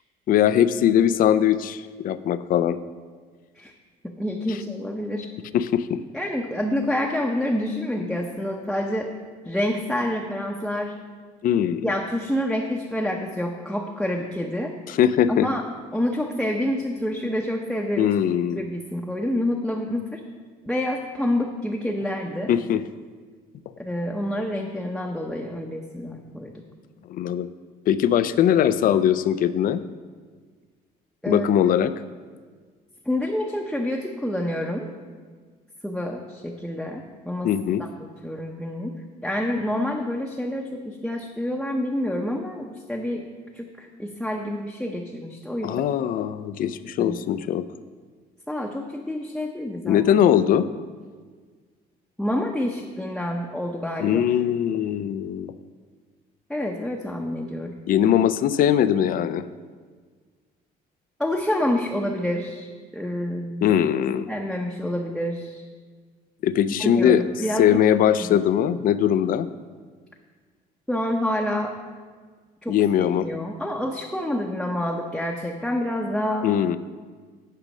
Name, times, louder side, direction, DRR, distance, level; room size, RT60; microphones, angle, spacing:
voice 1, 0.3-2.8 5.5-6.0 11.4-11.9 14.9-15.5 18.0-18.6 22.5-22.8 27.1-27.5 27.9-29.8 31.3-31.9 37.4-37.8 45.6-47.6 49.8-50.7 54.0-55.5 57.9-59.4 63.6-64.3 66.4-67.2 67.6-69.5 72.7-73.3 76.4-76.8, left 10 dB, 55° left, 14 dB, 0.4 m, -21 dB
voice 2, 4.0-5.3 6.1-9.1 9.4-10.9 11.8-14.7 15.3-15.6 15.9-18.1 18.5-20.2 20.6-22.5 23.8-26.5 31.2-31.5 33.1-34.9 35.8-37.5 37.8-38.9 39.2-43.2 43.5-45.8 47.0-47.2 48.5-50.0 52.2-54.2 56.5-57.7 61.2-62.7 62.9-63.6 64.3-65.6 66.7-67.8 68.2-68.4 70.9-71.7 72.6-76.5, left 1 dB, 5° left, 0 dB, 0.7 m, -28 dB
9.0 x 5.3 x 5.3 m, 1.5 s
cardioid pair, 110°, 17 cm